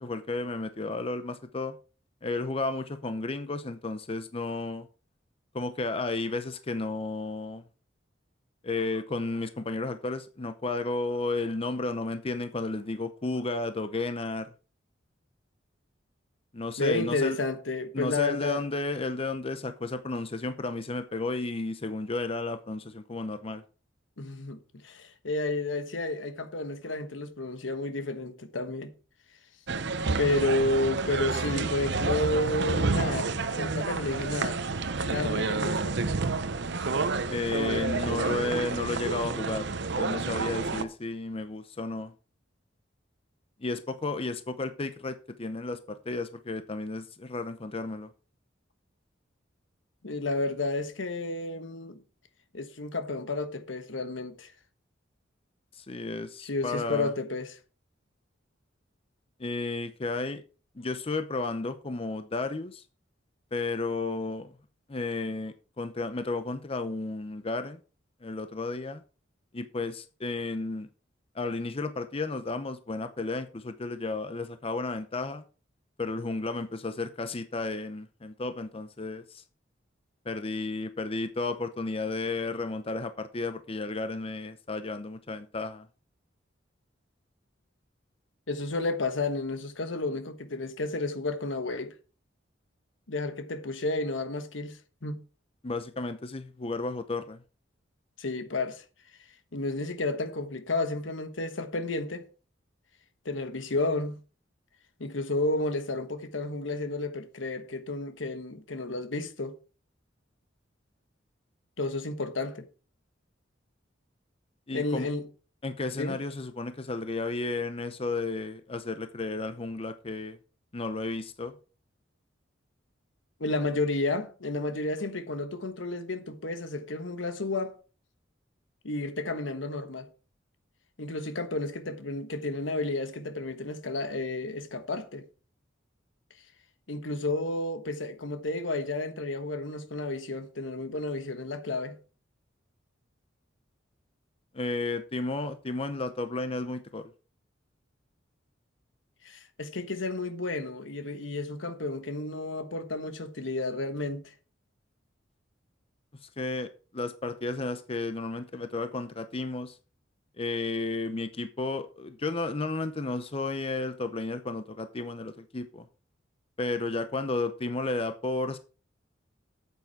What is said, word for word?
que fue el que me metió a LOL más que todo, él jugaba mucho con gringos, entonces no, como que hay veces que no, eh, con mis compañeros actuales no cuadro el nombre o no me entienden cuando les digo Kugat o Genar. No Ve sé, no sé, interesante. Pues no la sé el de verdad. dónde, el de dónde sacó esa pronunciación, pero a mí se me pegó y según yo era la pronunciación como normal. Eh, hay, hay- sí, hay, hay campeones que la gente los pronuncia muy diferente también. Pero, pero sí, por ejemplo, nada, siempre aprendí nada. La Voy a verdad, texto. ¿Cómo? ¿Cómo Eh, era? no lo he, no lo he llegado a jugar, entonces no sabría decir si me gusta o no. Y es poco, y es poco el pick rate que tienen las partidas, porque también es raro encontrármelo. Y la verdad es que mm, es un campeón para O T Ps realmente. Sí, es Sí o sí es para para... O T Ps. Eh, ¿qué hay? Yo estuve probando como Darius, pero eh, contra, me tocó contra un Garen el otro día, y pues en- al inicio de la partida nos dábamos buena pelea, incluso yo le, llevaba- le sacaba buena ventaja, pero el jungla me empezó a hacer casita en, en top, entonces perdí, perdí toda oportunidad de remontar esa partida porque ya el Garen me estaba llevando mucha ventaja. Eso suele pasar. En esos casos lo único que tienes que hacer es jugar con la wave. Dejar que te pushee y no dar más kills. Mm. Básicamente sí, jugar bajo torre. Sí, parce. Y no es ni siquiera tan complicado. Simplemente estar pendiente, tener visión. Incluso molestar un poquito al jungla haciéndole per- creer que, tú, que, que no lo has visto. Todo eso es importante. ¿Y En, cómo- en, en qué escenario dime. se supone que saldría bien eso de hacerle creer al jungla que no lo he visto? En la mayoría, en la mayoría siempre y cuando tú controles bien, tú puedes hacer que el jungla suba y irte caminando normal. Incluso hay campeones que, te, perm- que tienen habilidades que te permiten escala, eh, escaparte. Incluso, pues, eh, como te digo, ahí ya entraría a jugar unos con la visión. Tener muy buena visión es la clave. Eh, Timo, Timo en la top lane es muy troll. Es que hay que ser muy bueno y, y es un campeón que no aporta mucha utilidad realmente. Es que las partidas en las que normalmente me toca contra Timos, eh, mi equipo, yo no- normalmente no soy el top laner cuando toca Timo en el otro equipo, pero ya cuando Timo le da por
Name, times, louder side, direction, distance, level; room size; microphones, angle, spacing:
voice 1, 0.0-1.8 2.2-4.9 5.5-7.6 8.6-14.5 16.5-17.4 17.9-23.6 37.3-39.7 40.0-42.1 43.6-48.1 55.7-57.1 59.4-60.4 60.8-62.8 63.5-64.5 64.9-67.8 68.2-69.0 69.5-70.9 71.3-75.4 76.0-79.4 80.3-85.9 95.6-97.4 114.7-115.1 115.6-120.4 120.7-121.6 144.5-147.1 156.4-159.8 160.4-165.9 166.6-168.6, left 3 dB, 30° left, 0.7 m, -33 dB
voice 2, 16.8-18.6 24.2-28.9 30.2-34.7 35.1-36.0 50.0-52.0 52.5-54.5 56.4-57.6 88.5-91.9 93.1-95.2 98.2-98.8 99.5-102.2 103.2-104.2 105.0-109.5 111.8-112.7 114.7-115.2 116.0-116.2 123.4-127.8 128.8-130.1 131.0-135.3 136.9-142.0 149.2-154.3, left 2 dB, 75° left, 1.3 m, -31 dB
sound 1, 29.7-40.8, right 4 dB, 65° right, 0.8 m, -29 dB
8.8 x 8.3 x 4.7 m
head